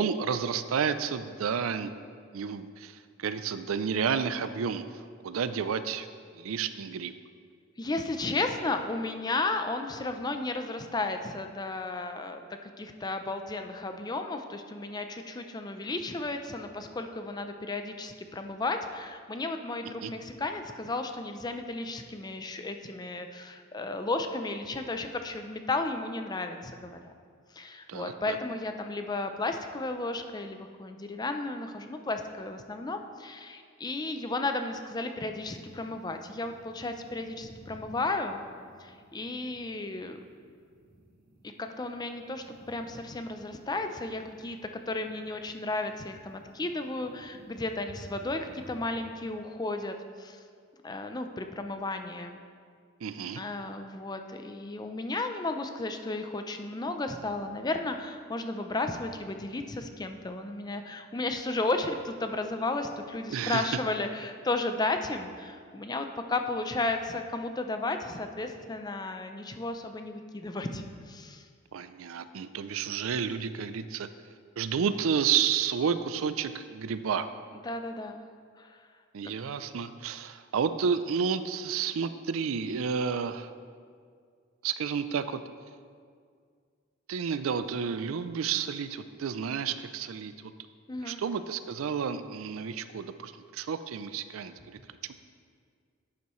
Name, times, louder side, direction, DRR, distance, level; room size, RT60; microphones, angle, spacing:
voice 1, 0.0-1.9 2.3-6.1 6.3-7.1 20.0-20.1 27.9-28.4 53.0-53.4 63.3-63.7 71.7-74.1 74.6-77.3 79.1-83.5 84.6-85.4 87.1-90.5 91.0-95.1, right 6 dB, 85° right, 12 dB, 0.4 m, -31 dB
voice 2, 7.8-27.0 27.5-38.4 38.8-40.2 41.4-44.6 44.9-50.4 50.8-52.4 53.4-71.5 77.6-78.2 78.6-78.8 90.9-91.2, left 2 dB, 20° left, 6 dB, 0.5 m, -34 dB
sound 1, 35.4-49.1, equal, 60° right, 2.0 m, -54 dB
11.0 x 8.3 x 3.1 m, 2.1 s
head